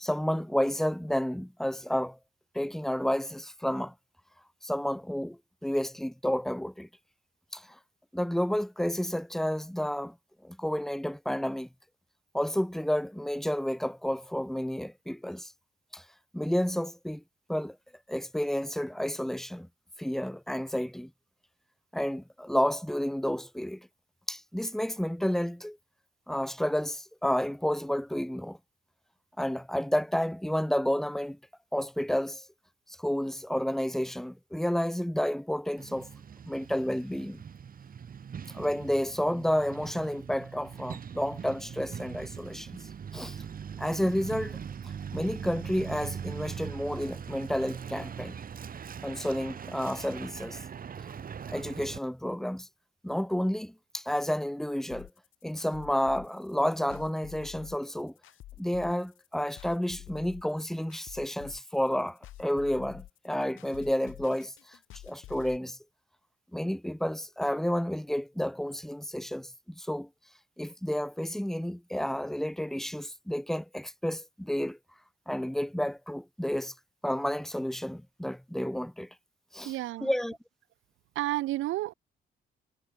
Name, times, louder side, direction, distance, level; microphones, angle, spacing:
voice 1, 0.0-2.2 2.5-3.9 4.6-6.9 7.5-7.8 8.1-10.2 10.4-11.7 12.3-15.5 15.9-16.0 16.3-17.2 17.5-17.8 18.1-19.7 20.0-21.1 21.9-23.9 24.3-25.8 26.3-28.6 29.4-31.4 31.7-32.5 33.0-36.1 36.4-37.4 38.5-43.4 43.8-44.6 45.1-48.4 49.0-50.6 51.5-52.7 53.0-55.1 55.4-58.1 58.6-64.8 65.0-65.8 66.5-70.1 70.6-74.8 75.3-76.7 77.0-79.1 79.5-80.4, equal, ahead, 2.1 m, -31 dB
Truck, 35.8-52.0, right 7 dB, 45° right, 1.9 m, -41 dB
sound 1, 54.9-65.6, left 14 dB, 85° left, 3.6 m, -49 dB
voice 2, 79.6-80.1 81.2-81.9, right 16 dB, 80° right, 0.6 m, -31 dB
cardioid pair, 90°, 20 cm